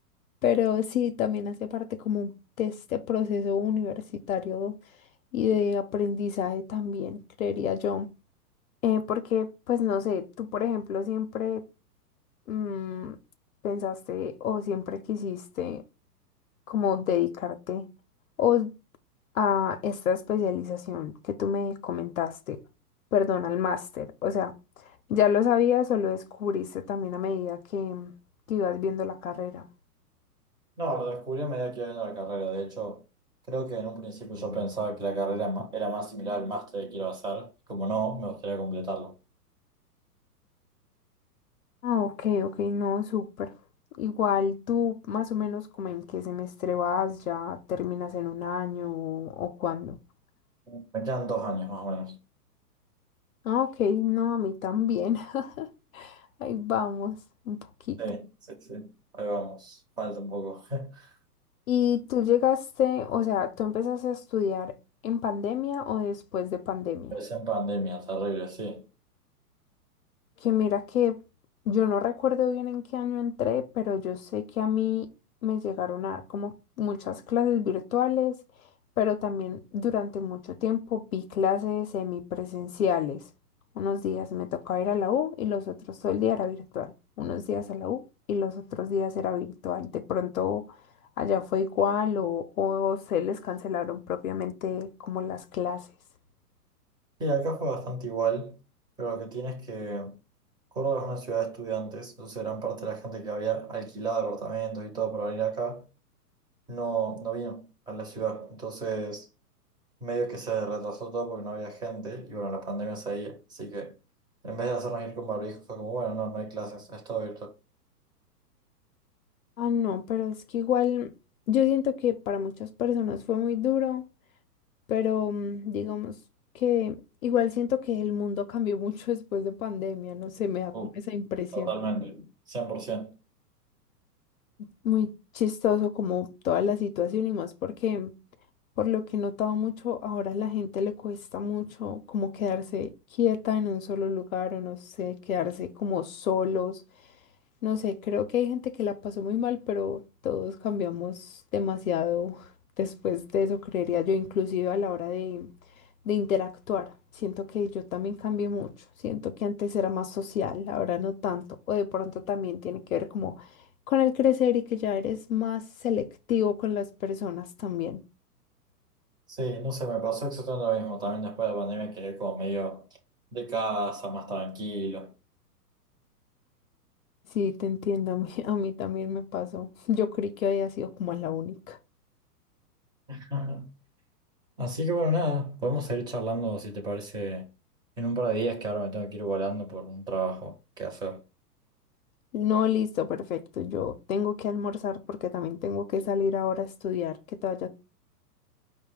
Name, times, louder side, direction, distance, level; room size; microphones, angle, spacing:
voice 1, 0.4-2.3 2.6-4.7 5.3-8.1 8.8-11.6 12.5-13.2 13.6-15.8 16.7-17.8 18.4-18.7 19.3-22.6 23.1-24.5 25.1-28.1 28.5-29.6 41.8-43.5 44.0-50.0 53.4-55.7 55.9-57.2 57.5-57.6 57.9-58.0 61.7-64.7 65.0-67.1 70.4-71.2 71.7-75.1 75.4-78.3 79.0-83.2 83.8-86.9 87.2-88.0 88.3-90.6 91.2-95.9 119.6-121.1 121.5-124.0 124.9-126.1 126.5-127.0 127.2-130.7 131.1-131.7 134.6-138.1 138.8-142.9 143.2-146.8 147.6-152.5 152.8-155.5 156.1-156.9 157.2-158.7 159.0-163.5 163.9-168.0 177.3-181.8 192.3-197.2 197.4-197.7, left 8 dB, 60° left, 0.6 m, -28 dB
voice 2, 30.8-33.0 33.5-39.1 50.7-52.2 58.0-58.9 59.1-61.1 67.1-68.8 97.2-98.6 99.0-100.1 100.7-105.8 106.7-109.3 110.0-114.0 114.4-117.5 130.7-130.9 131.5-133.2 169.3-172.8 173.3-175.1 183.1-183.7 184.6-187.5 188.0-191.2, right 3 dB, 10° right, 0.6 m, -32 dB
4.8 x 2.2 x 4.6 m
hypercardioid pair, 120°, 48 cm